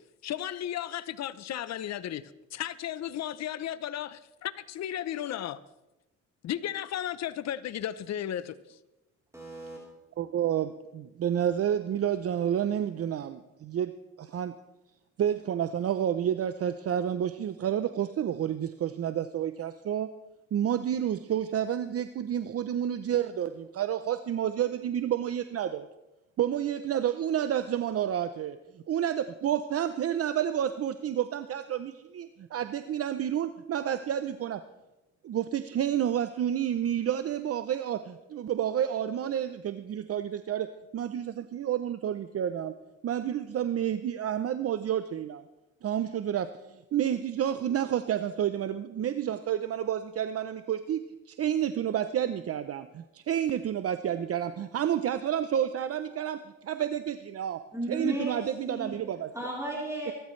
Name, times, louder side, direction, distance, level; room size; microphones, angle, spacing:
voice 1, 0.2-2.2 2.5-5.6 6.4-8.6, left 11 dB, 60° left, 0.7 m, -34 dB
voice 2, 9.3-9.8 57.7-59.0 59.3-60.1, right 1 dB, 10° right, 3.6 m, -34 dB
voice 3, 10.2-13.9 14.2-14.5 15.2-20.1 20.5-25.9 26.4-34.6 35.2-40.7 40.9-42.7 43.0-45.4 45.8-51.0 51.3-57.6 57.9-59.3 60.1-60.2, right 10 dB, 50° right, 0.7 m, -30 dB
23.5 x 12.5 x 3.2 m
cardioid pair, 90°, 30 cm